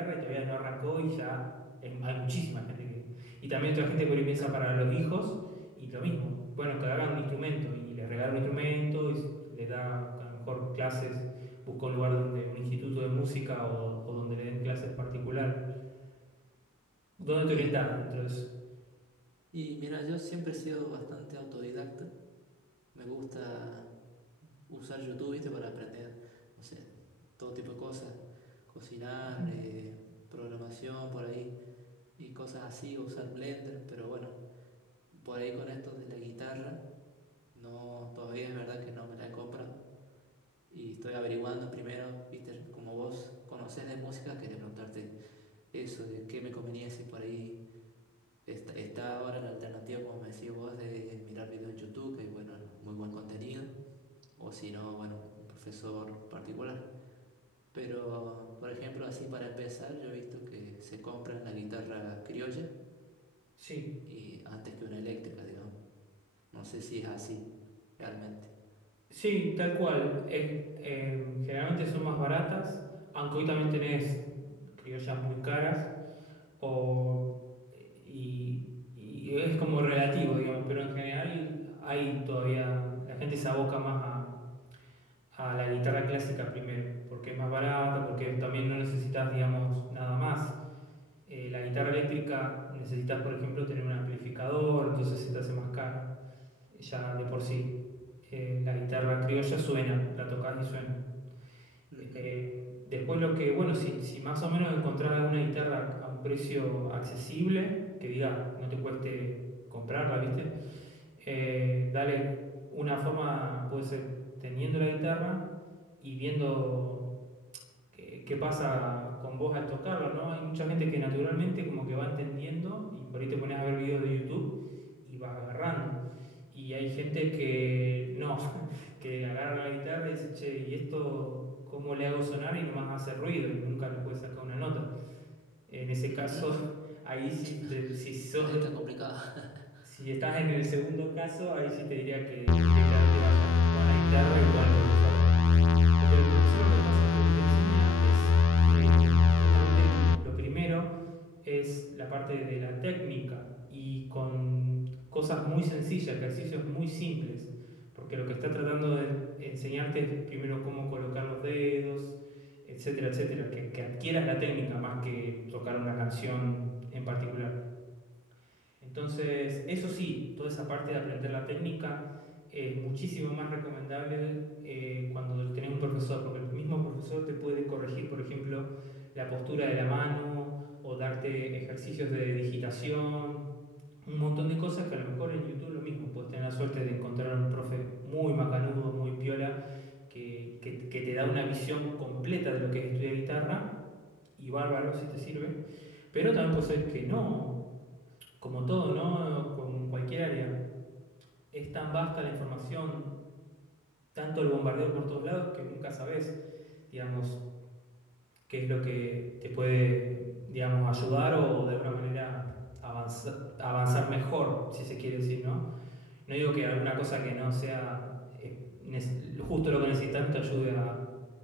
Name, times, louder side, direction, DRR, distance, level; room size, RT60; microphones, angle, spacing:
voice 1, 0.0-1.4 1.8-5.3 5.8-15.6 17.2-18.4 29.4-29.5 63.6-63.9 68.0-68.1 69.1-70.5 70.8-72.8 73.1-74.1 74.8-75.8 76.6-77.3 77.7-78.6 79.0-84.4 85.3-90.5 91.3-96.0 96.7-97.7 98.2-100.9 101.4-101.7 102.0-107.8 108.0-109.4 109.7-112.3 112.7-114.0 114.4-115.4 116.0-117.1 118.0-124.5 125.1-125.9 126.5-131.4 131.7-135.2 135.7-136.6 137.0-138.7 139.9-145.2 146.0-148.3 148.6-150.9 151.4-154.8 155.1-157.4 157.9-162.1 162.7-167.5 168.8-172.0 172.5-174.4 174.6-180.5 180.8-183.4 184.1-189.9 190.1-193.6 194.4-197.5 198.4-200.6 201.5-203.1 204.1-206.3 206.9-207.3 208.5-210.2 210.5-212.5 212.8-215.9 216.3-218.1 218.4-218.5 218.8-220.9, right 1 dB, 35° right, -1 dB, 4.2 m, -33 dB
voice 2, 19.5-22.1 22.9-23.9 24.4-27.0 27.4-28.2 28.7-30.0 30.3-31.5 32.2-34.3 35.1-36.8 37.5-39.8 40.7-45.5 45.7-47.5 48.5-53.7 54.4-56.8 57.7-62.7 64.1-65.7 66.5-67.4 68.0-68.4 101.9-102.3 136.1-136.5 137.4-138.0 138.4-140.1 190.5-190.8, right 1 dB, 75° right, 0 dB, 2.7 m, -42 dB
sound 1, 142.5-150.2, left 4 dB, 60° left, 0.5 m, -22 dB
23.0 x 16.0 x 3.2 m, 1.4 s
head